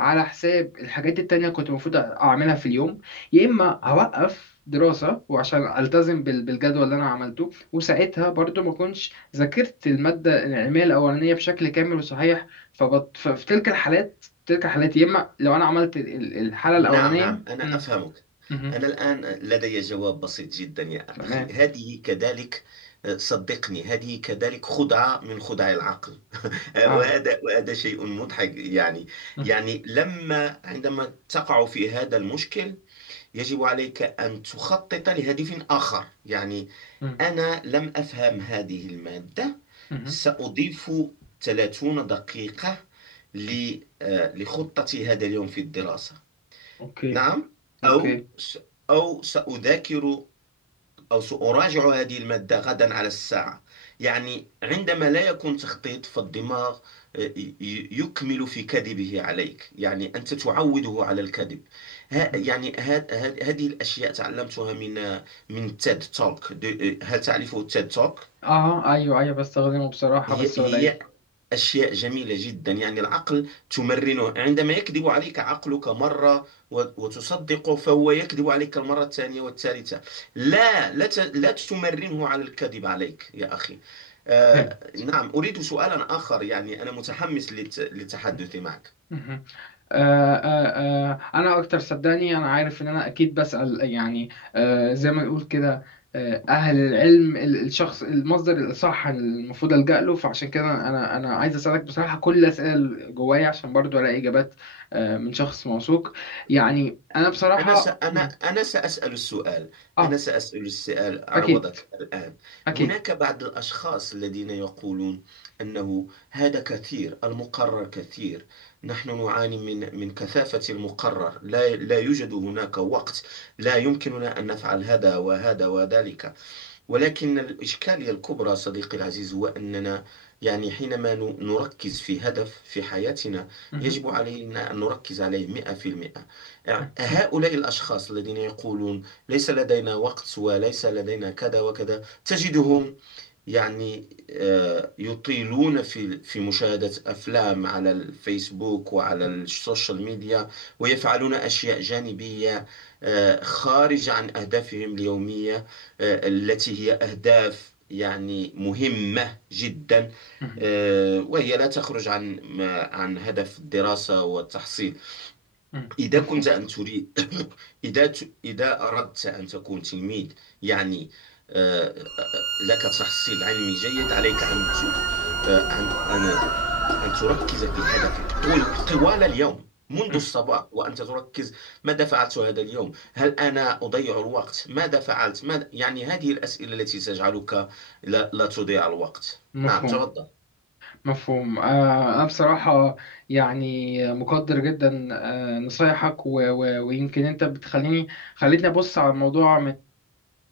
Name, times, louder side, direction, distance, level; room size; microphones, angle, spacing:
voice 1, 0.0-14.1 14.5-17.8 18.5-18.8 21.1-21.5 26.9-27.1 29.4-29.5 37.0-37.2 39.9-40.2 46.8-47.2 48.0-48.2 68.4-70.9 84.5-84.6 89.1-107.8 108.1-108.3 110.0-110.1 111.3-111.6 112.7-112.9 133.7-134.0 160.5-160.6 165.7-165.9 180.1-180.2 189.5-190.0 190.8-199.7, left 2 dB, 45° left, 0.6 m, -21 dB
voice 2, 16.8-18.1 18.5-41.1 41.4-46.2 46.5-46.8 47.1-47.5 47.8-48.6 48.9-50.2 51.1-68.3 70.3-71.0 71.5-88.8 107.6-111.7 112.0-165.3 166.0-176.4 177.0-179.6 179.9-189.4 189.6-190.2, right 5 dB, 45° right, 0.5 m, -25 dB
Bowed string instrument, 172.0-177.4, right 7 dB, 75° right, 1.2 m, -28 dB
Human group actions, 174.0-179.3, equal, 5° left, 1.1 m, -27 dB
2.8 x 2.4 x 2.2 m
head